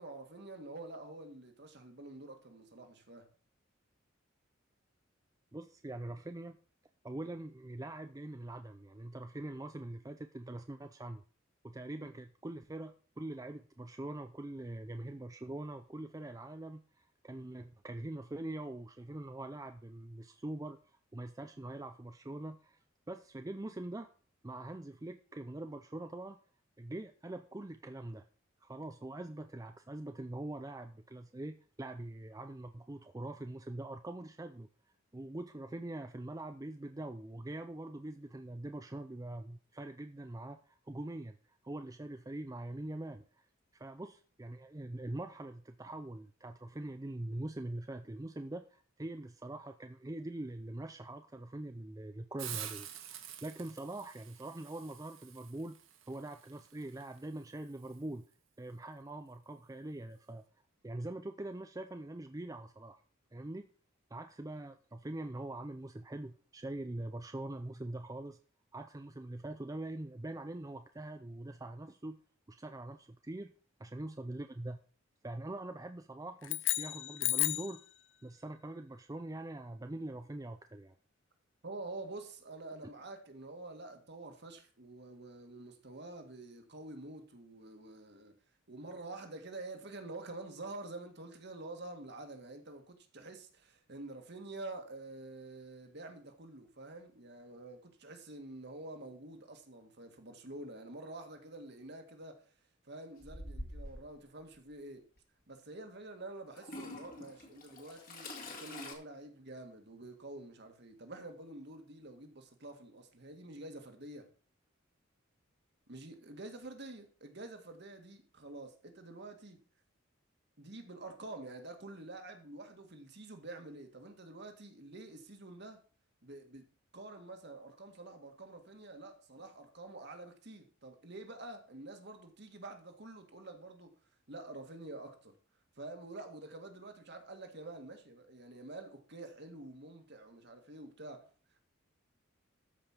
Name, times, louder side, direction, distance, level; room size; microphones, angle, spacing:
voice 1, 0.0-3.3 12.0-12.1 81.6-88.3 88.7-102.4 102.8-105.1 105.5-114.3 115.9-119.6 120.6-125.8 126.2-126.7 126.9-133.9 134.3-135.3 135.8-141.3, right 2 dB, 55° right, 1.8 m, -48 dB
voice 2, 5.5-6.6 7.0-11.2 11.6-22.8 23.1-24.1 24.4-26.4 26.8-28.3 28.6-34.7 35.1-41.4 41.6-43.4 43.7-55.8 56.1-58.2 58.6-60.4 60.8-63.0 63.3-63.7 64.1-68.4 68.7-72.2 72.5-73.5 73.8-74.8 75.2-77.8 78.2-80.9, right 1 dB, 15° right, 0.5 m, -43 dB
Hiss, 52.4-58.0, right 10 dB, 75° right, 1.5 m, -48 dB
sound 1, 76.4-77.8, left 17 dB, 60° left, 0.5 m, -32 dB
Toilet flush / Trickle dribble, 103.2-104.1 105.2-105.3 106.6-108.9, left 1 dB, 45° left, 2.2 m, -46 dB
13.5 x 5.3 x 5.7 m
head